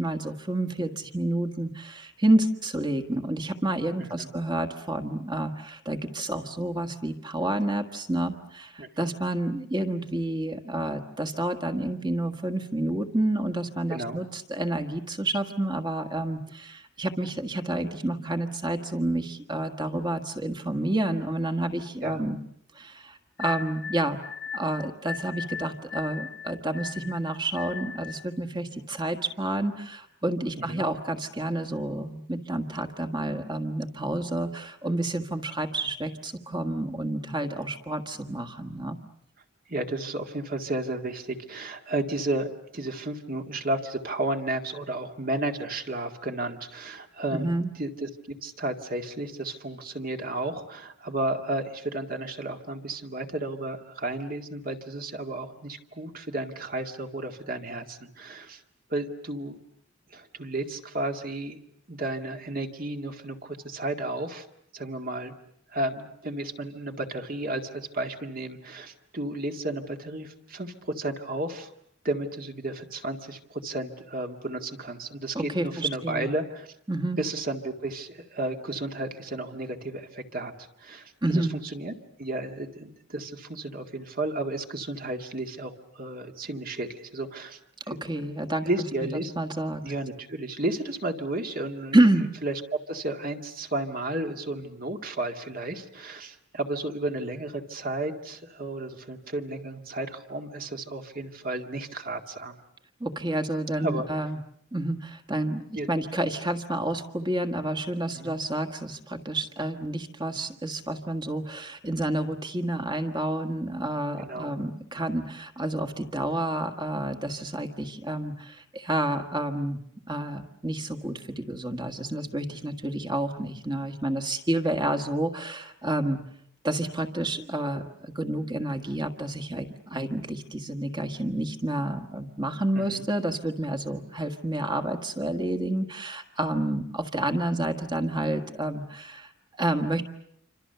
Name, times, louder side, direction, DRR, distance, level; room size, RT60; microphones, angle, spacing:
voice 1, 0.0-22.4 22.7-24.2 24.5-39.0 47.3-47.7 75.3-76.3 76.9-77.2 81.2-81.5 87.9-88.7 89.3-89.8 91.9-92.2 103.0-104.4 104.7-119.8 120.1-126.2 126.6-139.3 139.6-140.0, right 1 dB, 20° right, 6 dB, 1.6 m, -29 dB
voice 2, 8.8-9.2 13.9-14.2 22.0-22.3 30.6-30.8 39.7-58.6 58.9-59.6 60.1-61.6 61.9-64.5 64.7-65.3 65.7-71.7 72.0-76.7 77.2-81.9 82.2-88.0 88.6-89.3 89.8-92.0 92.4-92.6 92.9-102.6 103.8-104.1 105.7-105.9 108.1-108.4 114.2-114.5 132.7-133.0, right 2 dB, 40° right, 4 dB, 2.0 m, -33 dB
sound 1, 23.4-28.3, left 7 dB, 55° left, 1.3 m, -37 dB
28.5 x 25.5 x 6.8 m, 0.72 s
head